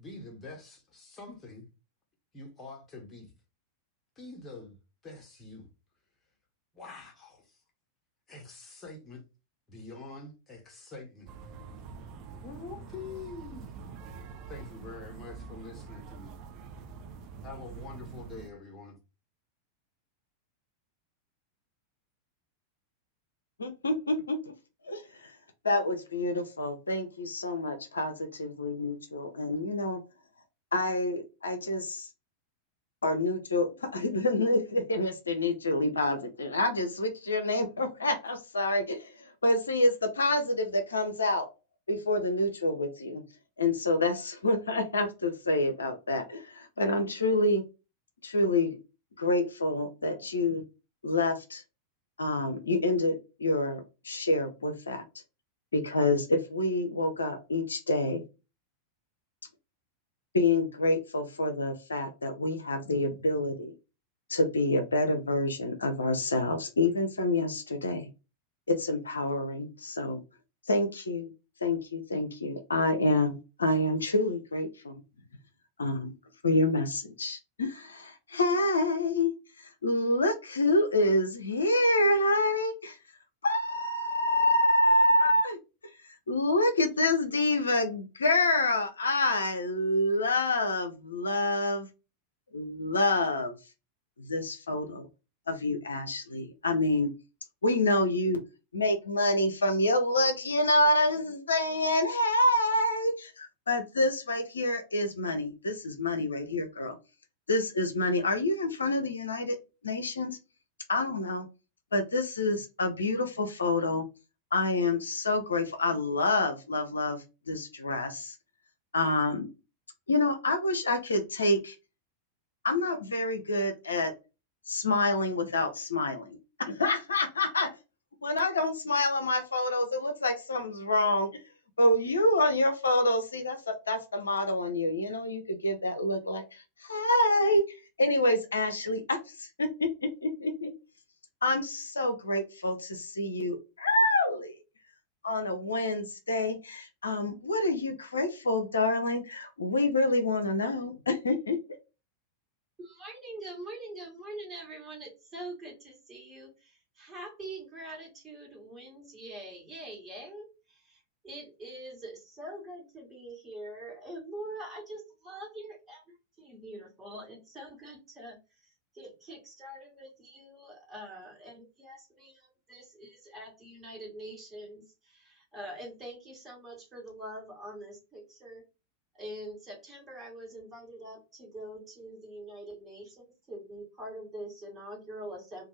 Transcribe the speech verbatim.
Be the best something you ought to be. Be the best you. Wow. Excitement beyond excitement. Whoopee. Thank you very much for listening to me. Have a wonderful day, everyone. That was beautiful. Thank you so much, Positively Neutral. And you know, I I just are neutral, Mister Neutrally Positive. I just switched your name around. I'm sorry. But see, it's the positive that comes out before the neutral with you. And so that's what I have to say about that. But I'm truly, truly grateful that you left, um, you ended your share with that. Because if we woke up each day being grateful for the fact that we have the ability to be a better version of ourselves, even from yesterday, it's empowering. So thank you, thank you, thank you. I am, I am truly grateful um, for your message. Hey, look who is here, honey. Look at this diva girl. I love, love, love this photo of you, Ashley. I mean, we know you make money from your looks, you know what I'm saying? Hey! But this right here is money. This is money right here, girl. This is money. Are you in front of the United Nations? I don't know. But this is a beautiful photo. I am so grateful. I love, love, love this dress. Um, you know, I wish I could take, I'm not very good at smiling without smiling. When I don't smile on my photos, it looks like something's wrong. But you on your photos, see, that's a, that's the motto on you. You know, you could give that look like, hi. Anyways, Ashley, I'm, I'm so grateful to see you on a Wednesday. Um, what are you grateful, darling? We really want to know. Good morning, good morning, good morning, everyone. It's so good to see you. Happy Gratitude Wednesday. Yay, yay. It is so good to be here. And Laura, I just love your energy, beautiful. It's so good to get kick-started with you. Uh, and yes, ma'am, this is at the United Nations. Uh, and thank you so much for the love on this picture. In September, I was invited up to go to the United Nations to be part of this inaugural assembly.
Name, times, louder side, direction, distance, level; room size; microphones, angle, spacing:
voice 1, 0.0-1.7 2.3-3.3 4.2-4.8 5.0-5.7 6.7-7.6 8.3-9.2 9.7-11.3 12.4-13.7 14.5-16.3 17.4-19.0, left 4 dB, 20° left, 1.0 m, -45 dB
sound 1, 11.3-18.5, right 5 dB, 35° right, 0.5 m, -45 dB
voice 2, 23.6-24.5 24.9-25.3 25.6-30.0 30.7-32.1 33.0-39.1 39.4-41.5 41.9-43.2 43.6-47.6 48.2-48.8 49.2-50.6 51.0-51.6 52.2-55.0 55.7-58.2 60.3-63.7 64.3-68.1 68.7-70.2 70.7-71.3 71.6-75.0 75.8-76.1 76.4-79.3 79.8-83.0 83.4-85.6 86.3-91.9 92.5-93.5 94.2-95.1 95.5-97.1 97.6-98.4 98.7-107.0 107.5-109.6 109.8-110.4 110.9-111.5 111.9-114.0 114.5-118.3 118.9-119.5 120.1-121.8 122.6-124.1 124.7-126.4 126.7-127.7 128.2-131.4 131.8-137.6 138.0-140.7 141.4-144.5 145.2-151.6, left 2 dB, 75° left, 0.4 m, -27 dB
voice 3, 152.8-178.6 179.1-185.6, right 1 dB, 20° right, 1.3 m, -44 dB
2.5 x 2.3 x 3.1 m
figure-of-eight pair, 90°, 0 cm